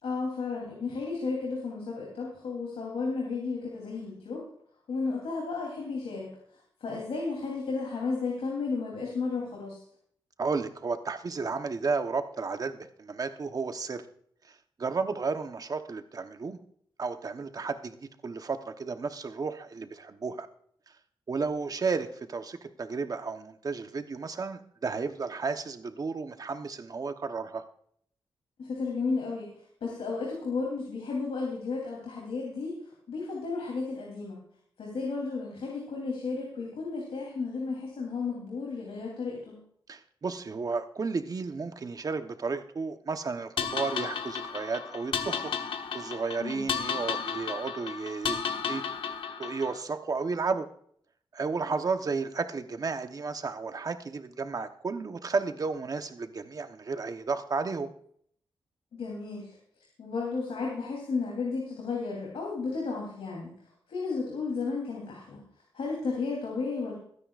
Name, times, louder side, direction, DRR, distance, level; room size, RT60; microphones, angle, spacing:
voice 1, 0.0-4.5 4.9-6.3 6.8-9.8 28.6-29.5 29.8-34.4 34.8-39.6 46.4-46.6 58.9-59.5 60.0-63.5 63.9-65.4 65.7-66.9, left 4 dB, 85° left, -2 dB, 3.3 m, -33 dB
voice 2, 10.4-14.0 14.8-16.6 17.0-18.0 18.2-20.5 21.3-27.6 39.9-45.4 45.9-48.8 49.4-50.7 51.3-57.9, right 4 dB, 40° right, 8 dB, 1.0 m, -33 dB
sound 1, 43.6-49.8, left 7 dB, 65° left, 1.1 m, -33 dB
26.0 x 9.7 x 2.5 m, 0.63 s
wide cardioid pair, 140°, 10 cm